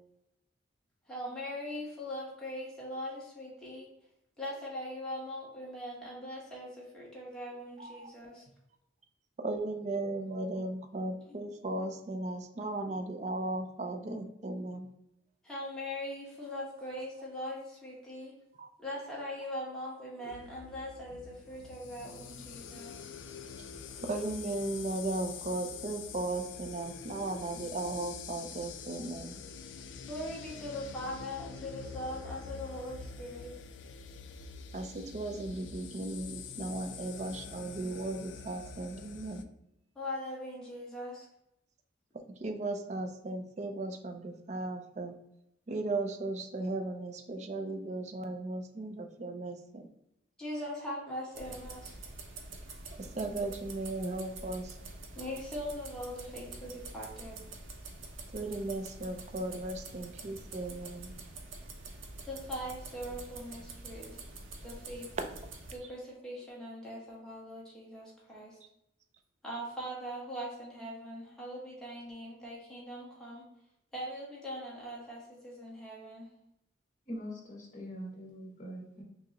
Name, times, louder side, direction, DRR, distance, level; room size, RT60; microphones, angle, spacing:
voice 1, 1.1-3.9 4.4-8.4 11.3-11.4 15.4-18.3 18.8-23.0 30.1-33.6 36.6-36.7 37.8-37.9 39.9-41.3 50.4-52.0 55.1-57.4 62.2-64.2 64.6-65.1 65.7-68.6 69.4-73.5 73.9-76.3, left 1 dB, 5° left, -6 dB, 1.0 m, -41 dB
voice 2, 7.8-8.1 9.4-14.9 18.6-18.7 20.2-20.3 23.6-23.7 24.0-29.4 34.7-39.5 42.4-45.1 45.7-49.9 53.1-54.8 58.3-61.1 65.2-65.3, right 2 dB, 35° right, 6 dB, 0.4 m, -36 dB
The Dark Rite, 20.3-39.4, left 6 dB, 70° left, 0.3 m, -46 dB
sound 1, 51.3-65.8, right 3 dB, 85° right, 0.6 m, -46 dB
voice 3, 77.1-79.0, equal, 40° left, -2 dB, 1.2 m, -43 dB
5.8 x 2.0 x 2.8 m, 0.85 s
head